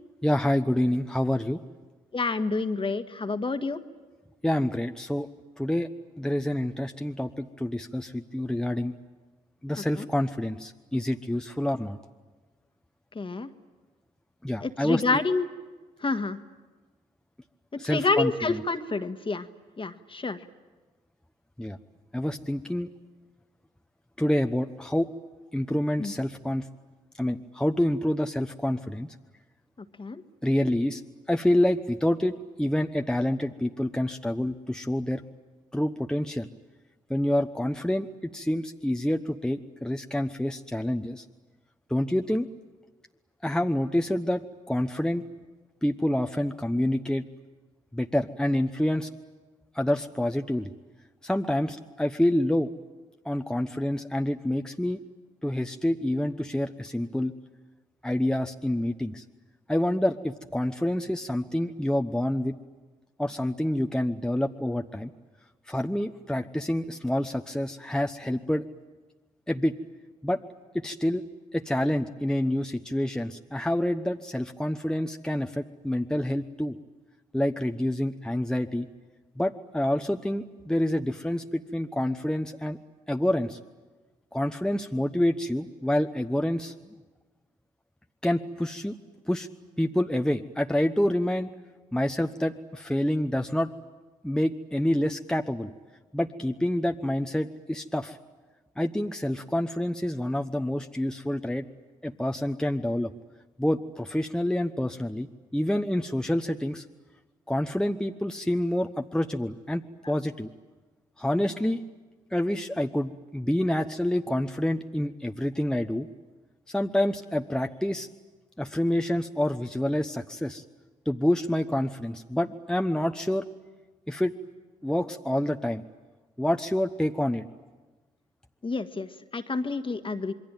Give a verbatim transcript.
Yeah, hi, good evening. How are you? Yeah, I'm doing great. How about you? Yeah, I'm great. So, today there is an interesting topic to discuss with you regarding the self Okay. confidence. Is it useful or not? Okay. Yeah, I It's was think regarding haha. It's self regarding confidence. self-confidence. Yeah. Yeah, sure. Yeah, I was thinking today about how improvement Mm. self conf I mean, how to improve the self confidence Okay. really is. I feel like without it, even a talented people can struggle to show their true potential. When you are confident, it seems easier to take risk and face challenges. Don't you think? I have noticed that confident people often communicate better and influence others positively. Sometimes I feel low on confidence and it makes me to hesitate even to share a simple ideas in meetings. I wonder if confidence is something you are born with or something you can develop over time. For me, practicing small success has helped a bit, but it's still a challenge in a new situations. I have read that self-confidence can affect mental health too, like reducing anxiety. But I also think there is a difference between confidence and arrogance. Confidence motivates you, while arrogance can push you push people away. I try to remind myself that failing does not make any less capable, but keeping that mindset is tough. I think self-confidence is one of the most useful trait a person can develop, both professionally and personally. Even in social settings, confident people seem more approachable and positive. Honestly, I wish I could be naturally confident in everything I do. Sometimes I practice affirmations or visualize success to boost my confidence, but I am not sure if it works all the time. What's your take on it? Yes, yes. I completely agree.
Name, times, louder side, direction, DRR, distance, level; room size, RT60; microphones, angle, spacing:
voice 1, 0.2-1.6 4.4-5.3 5.6-5.9 6.2-8.9 9.6-12.0 14.4-15.2 17.8-18.6 21.6-21.8 22.1-22.9 24.2-25.1 25.5-26.7 27.2-29.1 30.4-31.0 31.3-35.2 35.7-36.5 37.1-41.2 41.9-42.5 43.4-45.2 45.8-47.2 47.9-49.1 49.7-50.7 51.2-52.7 53.2-55.0 55.4-57.3 58.0-59.2 59.7-62.5 63.2-65.1 65.7-68.6 69.5-69.7 70.2-70.4 70.7-71.2 71.5-76.8 77.3-78.9 79.4-82.8 83.1-83.6 84.3-86.7 88.2-88.9 89.3-89.5 89.8-91.5 91.9-93.7 94.2-95.7 96.1-98.2 98.8-101.6 102.0-103.1 103.6-106.8 107.5-109.8 110.1-110.5 111.2-111.8 112.3-116.1 116.7-118.1 118.6-120.6 121.1-123.4 124.1-124.3 124.8-125.8 126.4-127.4, left 1 dB, 5° left, 5 dB, 1.0 m, -27 dB
voice 2, 2.1-3.8 9.8-10.1 13.1-13.5 14.6-15.5 16.0-16.4 17.8-19.5 19.8-20.4 26.0-26.1 30.0-30.2 110.0-110.1 128.6-130.3, left 3 dB, 35° left, 9 dB, 1.7 m, -28 dB
27.0 x 21.5 x 9.1 m, 1.3 s
supercardioid pair, 55°, 16 cm